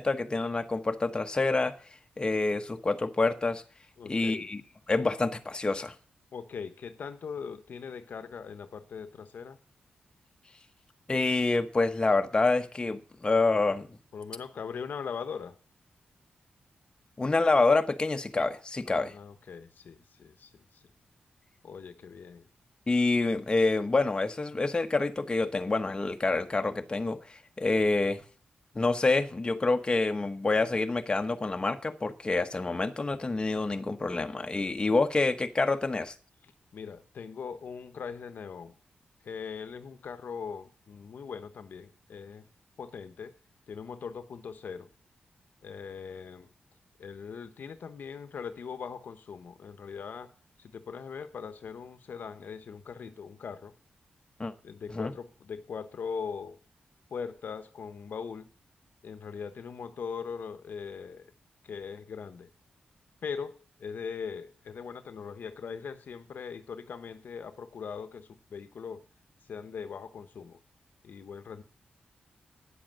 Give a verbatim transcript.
que tiene una compuerta trasera, eh, sus cuatro puertas Ok, y es bastante espaciosa. ok. ¿Qué tanto tiene de carga en la parte trasera? Y pues la verdad es que ah, Por lo menos cabría una lavadora. una lavadora pequeña sí cabe, sí cabe. Ah, ok, sí, sí, sí, sí. Oye, qué bien. Y eh, bueno, ese es, ese es el carrito que yo tengo. Bueno, el, car- el carro que tengo. Eh, no sé, yo creo que me voy a seguirme quedando con la marca porque hasta el momento no he tenido ningún problema. ¿Y, y vos qué, qué carro tenés? Mira, tengo un Chrysler Neon. Él es un carro muy bueno también. Es potente. Tiene un motor dos punto cero. Eh, él tiene también relativo bajo consumo. En realidad, si te pones a ver, para hacer un sedán, es decir, un carrito, un carro, de Ujú. cuatro, de cuatro puertas con un baúl, en realidad tiene un motor eh, que es grande, pero es de, es de buena tecnología. Chrysler siempre históricamente ha procurado que sus vehículos sean de bajo consumo y buen,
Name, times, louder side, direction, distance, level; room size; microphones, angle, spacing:
voice 1, 0.0-1.8 2.2-3.6 4.0-4.6 4.9-5.9 11.1-13.9 17.2-19.1 22.9-28.2 28.7-36.1 54.4-54.5 54.9-55.1, left 3 dB, 25° left, 1.0 m, -27 dB
voice 2, 4.0-4.5 6.3-9.6 14.1-15.6 18.8-20.8 21.6-22.5 36.4-38.8 39.2-42.5 42.8-43.3 43.7-44.9 45.6-46.5 47.0-50.3 50.6-53.7 54.6-56.6 57.1-58.5 59.0-61.3 61.6-62.5 63.2-69.0 69.4-70.6 71.0-71.6, left 6 dB, 70° left, 1.0 m, -40 dB
10.0 x 7.7 x 7.4 m
wide cardioid pair, 95°, 3 cm